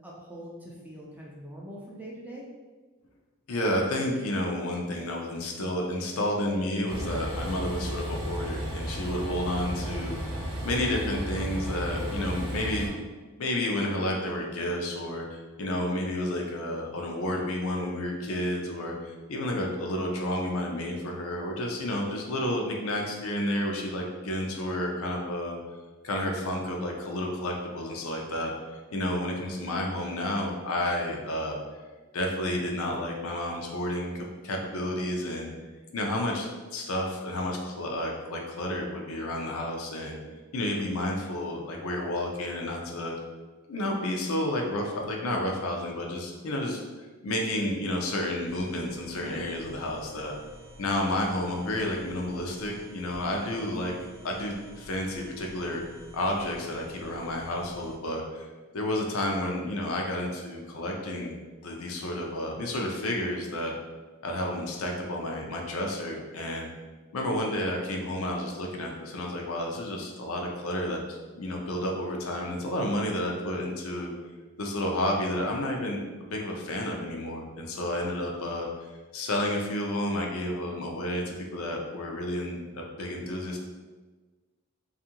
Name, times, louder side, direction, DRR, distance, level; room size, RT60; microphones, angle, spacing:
voice 1, 0.0-2.4, right 1 dB, 10° right, -4 dB, 0.4 m, -43 dB
voice 2, 3.5-12.9 13.4-25.6 26.0-28.5 28.9-31.6 32.1-35.5 35.9-40.2 40.5-43.1 43.7-46.8 47.2-50.4 50.8-53.9 54.2-55.8 56.1-58.4 58.7-63.7 64.2-66.7 67.1-74.1 74.6-76.0 76.3-78.7 79.1-83.6, left 1 dB, 70° left, 1 dB, 0.5 m, -31 dB
Train, 6.9-12.9, equal, 80° right, 0.8 m, -33 dB
sound 1, 48.4-57.9, equal, 35° right, 0.7 m, -51 dB
2.6 x 2.4 x 2.8 m, 1.3 s
head